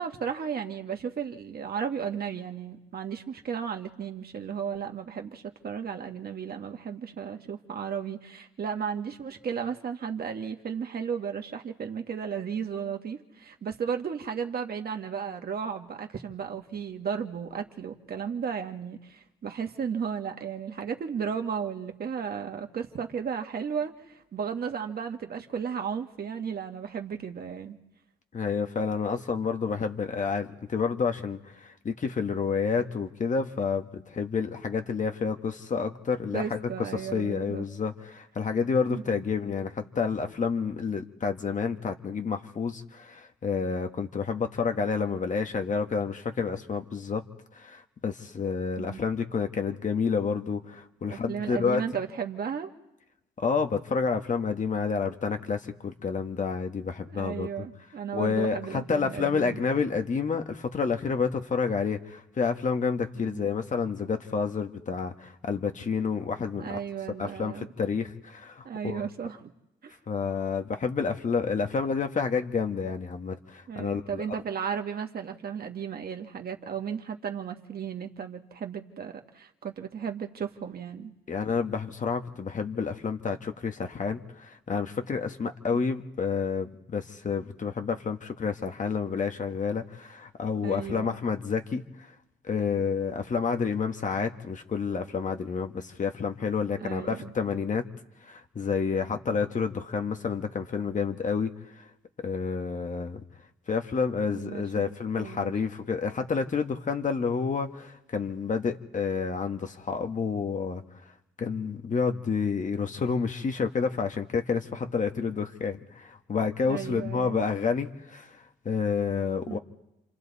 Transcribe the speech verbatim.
أنا بصراحة يعني بشوف العربي وأجنبي، يعني ما عنديش مشكلة مع الاتنين، مش اللي هو لا ما بحبش اتفرج على أجنبي، لا ما بحبش أشوف عربي. لا ما عنديش مشكلة، مثلا حد قال لي فيلم حلو برشح لي فيلم كده لذيذ ولطيف. بس برضو في الحاجات بقى بعيدة عن بقى الرعب أكشن بقى وفي ضرب وقتل والكلام ده يعني. بحس ان هو لا، يعني الحاجات الدراما واللي فيها قصة كده حلوة، بغض النظر عن بقى ما تبقاش كلها عنف يعني، لا انا بحب كده يعني. هي فعلا انا اصلا برضو بحب الالعاب. انت برضو عشان ليكي في الروايات وكده فبتحبي الحاجات اللي هي فيها قصة اكتر، اللي هي حاجات قصة، ايوه قصصية. ايوه بالظبط. بالظبط. الحاجات دي برضو بتعجبني يعني، حتى الافلام اللي بتاعت زمان بتاعت نجيب محفوظ. آه كنت بحب اتفرج عليها لما بلاقيها شغالة كده. أنا مش فاكر الاسماء بالظبط، بس آه الافلام دي كنا- كانت جميلة برضو ولحد الافلام القديمة انت دلوقتي. بتحبها؟ اه بتفرج على افلام قديمه عادي، على روتانا كلاسيك والكلام ده عادي بحبها برضو. ايوه انا برضو بحب وحتى الافلام الافلام القديمة. الاجنبي القديمه الفتره الاخيره بقيت اتفرج عليها. فيها افلام جامده كتير زي مثلا ذا جاد فازر بتاع الباتشينو، واحد من ايوه احسن ده. الافلام في التاريخ. و... ايوه صح. فبحب الافلام الافلام القديمه فيها حاجات جامده يعني عامه. انا أيوة. طب انت ال- في العربي مثلا الافلام القديمة ايه الحاجات، او مين حتى الممثلين اللي انت بتحب ت... كنت بتحب تشوفهم يعني؟ يعني انا بح- بصراحه كنت بحب الافلام بتاعت شكري سرحان. انا مش فاكر الاسماء قوي ب- بس كنت بحب افلام شكري سرحان لما بلاقيها شغاله، او افلام ايوه احمد زكي. آه، افلام عادل امام ساعات، مش كل افلام عادل امام بس في افلام حلوه اللي كان عاملاها في ايوه. الثمانينات. زي حتى لا يطير الدخان مثلا، ده كان فيلم جامد قوي. آه، في افلام آه، ز- زي فيلم بشوفه. الحريف وكده. حتى لا يطير الدخان ده اللي هو كان بادئ آه، عند اصحابه، كان بيقعد يرسلهم الشيشه وكده، فعشان كده كان اسمه حتى لا يطير الدخان. وبعد كده وصل ان ايوه هو ايوه. بقى غني. آه،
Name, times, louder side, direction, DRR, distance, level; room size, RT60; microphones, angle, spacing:
voice 1, 0.0-27.8 36.3-37.7 38.9-39.2 48.8-49.1 51.1-52.7 57.1-59.6 63.2-63.4 66.6-67.7 68.7-69.5 69.8-69.9 73.7-81.1 90.6-91.2 96.8-97.3 104.3-105.5 116.6-117.4 119.5-119.6, right 7 dB, 50° right, 4 dB, 1.7 m, -34 dB
voice 2, 28.3-36.6 36.9-47.2 47.5-51.8 53.4-57.5 58.1-66.8 67.2-69.0 70.1-74.2 81.3-92.1 92.4-97.8 98.2-101.8 102.2-103.2 103.7-110.8 111.4-119.6, left 5 dB, 40° left, 5 dB, 1.5 m, -29 dB
29.5 x 26.0 x 4.2 m, 0.90 s
cardioid pair, 90°, 20 cm